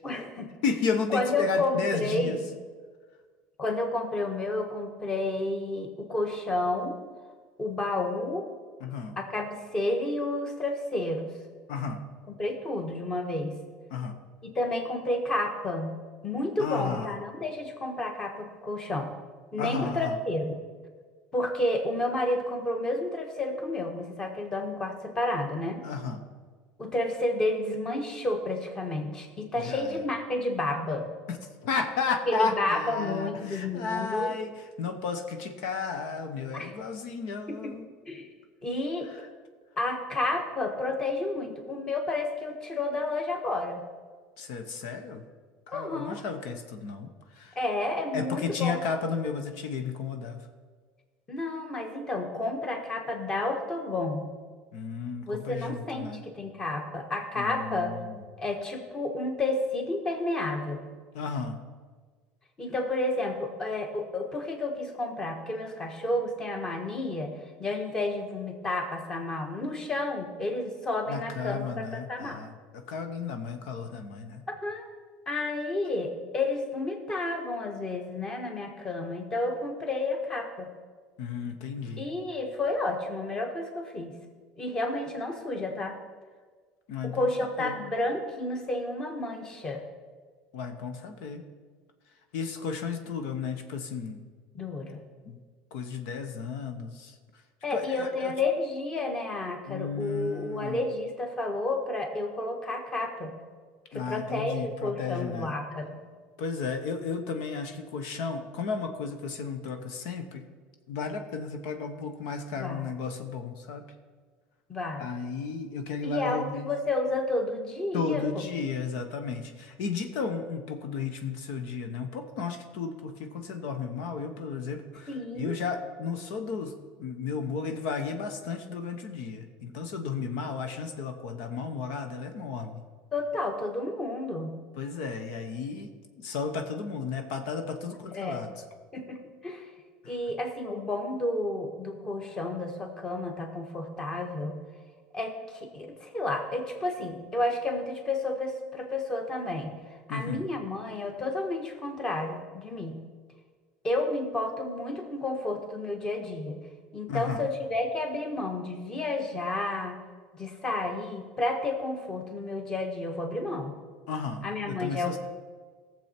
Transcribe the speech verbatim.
E eu não tenho que esperar dez dias. Quando eu comprei o meu, eu comprei o colchão, o baú, uhum. a cabeceira e os travesseiros. Uhum. Comprei tudo de uma vez. Uhum. E também comprei capa. Muito uhum. bom, tá? Não deixa de comprar capa pro colchão. Nem uhum. pro travesseiro. Porque o meu marido comprou o mesmo travesseiro que o meu. Mas você sabe que ele dorme em quarto separado, né? Uhum. O travesseiro dele desmanchou praticamente. E tá uhum. cheio de marca de baba. Ele baba muito dormindo. Ai, não posso criticar. O meu é igualzinho. E a capa protege muito. O meu parece que eu tirou da loja agora. Sério? Uhum. Eu não achava que era isso tudo, não. É, é muito É porque bom. Tinha capa no meu, mas eu tirei e me incomodava. Não, mas então, compra a capa da Ortobon. Hum, Você não junto, sente né? que tem capa. A capa hum. é tipo um tecido impermeável. Aham. Então, por exemplo, é, por que, que eu quis comprar? Porque meus cachorros têm a mania de, ao invés de vomitar, passar mal no chão, eles sobem na, na cama, cama pra né? passar mal. É, eu cago da mãe, o calor da mãe, né? Aham. Aí, eles vomitavam às vezes, né, na minha cama. Então, eu comprei a capa. Hum, entendi. E foi ótimo, a melhor coisa que eu fiz. E realmente não suja, tá? Mas o colchão tá branquinho, sem uma mancha. Uai, bom saber. E esses colchões duram, né? Tipo assim... Dura. Coisa de dez anos. É, tipo, e eu tenho alergia, né, Ácaro? Hum. O, o alergista falou pra eu colocar a capa. Que ah, protege entendi, o colchão do ácaro. Pois é, eu, eu também acho que colchão, como é uma coisa que você não troca sempre, vale a pena você pagar um pouco mais caro num negócio bom, sabe? Vai. Aí eu quero ir lá. E é algo que você usa todo dia. Todo pô. dia, exatamente. E dita um, um pouco do ritmo do seu dia, né? Um pouco não, acho que tudo, porque quando você dorme mal, eu, por exemplo, Sim. eu já não sou do... Meu humor, ele varia bastante durante o dia. Então, se eu dormir mal, a chance de eu acordar mal-humorado, ela é enorme. Total, todo mundo. Pois é, e aí sobe pra todo mundo, né? Patada pra tudo quanto é lado. E assim, o bom do, do colchão da sua cama tá confortável é que, sei lá, é tipo assim, eu acho que é muito de pessoa pra pessoa também. A uhum. minha mãe é totalmente o contrário de mim. Eu me importo muito com o conforto do meu dia a dia. Então, uhum. se eu tiver que abrir mão de viajar, de sair, pra ter conforto no meu dia a dia, eu vou abrir mão. Uhum. A minha eu mãe já é o...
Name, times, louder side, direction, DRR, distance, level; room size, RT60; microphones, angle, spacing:
voice 1, 0.0-0.5 1.1-2.4 3.6-7.0 7.6-8.5 9.2-11.3 12.4-13.6 14.4-15.9 16.2-19.1 19.5-20.6 21.3-25.9 26.8-31.1 32.3-34.4 36.5-36.7 37.5-37.8 38.1-38.3 38.6-39.1 39.8-43.8 45.7-46.2 47.5-48.8 51.3-54.3 55.3-57.9 58.4-60.9 62.6-67.3 67.6-72.4 74.5-74.9 75.3-80.7 82.0-84.1 84.6-86.0 87.0-89.8 94.5-95.0 97.6-103.3 103.9-106.0 112.6-112.8 114.7-115.1 116.0-118.2 125.1-125.6 133.1-134.5 138.1-138.4 138.9-139.7 140.1-144.6 145.1-149.7 150.1-153.0 153.8-156.6 156.9-160.0 160.3-163.7 164.4-165.2, left 2 dB, 20° left, 4 dB, 1.4 m, -31 dB
voice 2, 0.6-2.4 8.8-9.2 11.7-12.0 13.9-14.2 16.6-17.1 19.6-20.2 25.8-26.2 29.5-30.0 31.3-34.5 34.8-37.8 44.4-45.2 45.7-47.6 48.1-50.4 54.7-56.2 57.3-58.2 61.1-61.6 71.1-74.4 81.2-82.0 86.9-87.3 87.6-87.8 90.5-91.4 92.3-94.2 95.3-95.4 95.7-97.1 97.7-98.3 99.7-100.8 103.9-105.5 106.4-110.4 110.9-113.8 115.0-116.7 117.9-126.7 127.0-132.8 134.8-135.9 136.2-138.5 140.0-140.1 150.1-150.5 157.1-157.4 164.1-165.2, left 5 dB, 75° left, 6 dB, 1.1 m, -33 dB
17.0 x 7.3 x 4.5 m, 1.5 s
cardioid pair, 140°, 3 cm